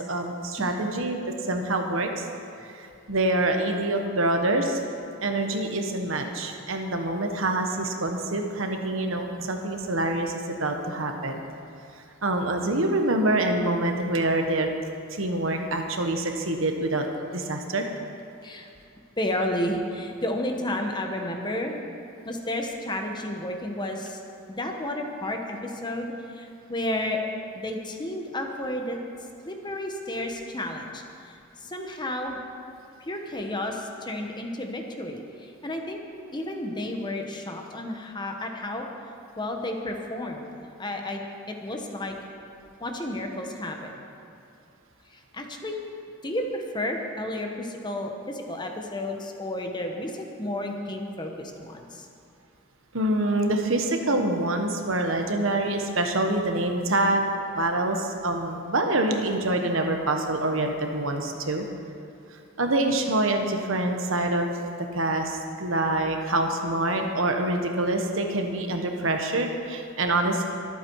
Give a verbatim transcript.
um, strategy that somehow works. They are idiot brothers. Energy is unmatched, and the moment Haha sees Konsuk panicking, you know something is hilarious is about to happen. Um, uh, do you remember a moment where their teamwork actually succeeded without disaster? Barely. The only time I remember was their strategy working was that water park episode where they teamed up for the slippery stairs challenge. Somehow, pure chaos turned into victory, and I think even they were shocked on how at how well they performed. I, I it was like watching miracles happen. Actually, do you prefer earlier physical physical episodes or the recent more game focused ones? Mm, the physical ones were legendary, especially the name tag battles. Um, but I really enjoyed the never puzzle oriented ones too. Uh, they show a different side of the cast, like how smart or ridiculous they can be under pressure. And honestly,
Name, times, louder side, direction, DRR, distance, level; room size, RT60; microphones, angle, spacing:
voice 1, 0.0-2.2 2.6-4.8 5.2-11.4 12.2-14.7 15.1-17.1 17.3-17.9 52.9-57.3 57.5-61.6 62.6-64.5 64.9-70.5, right 2 dB, 70° right, 4 dB, 1.3 m, -26 dB
voice 2, 19.2-21.8 22.2-24.2 24.5-27.2 27.5-29.0 29.4-31.3 31.6-32.4 33.0-36.0 36.3-38.9 39.4-40.5 40.8-41.2 41.5-42.1 42.8-44.0 45.1-45.8 46.2-52.1, left 1 dB, 20° left, 3 dB, 1.2 m, -32 dB
23.5 x 8.4 x 4.7 m, 2.5 s
head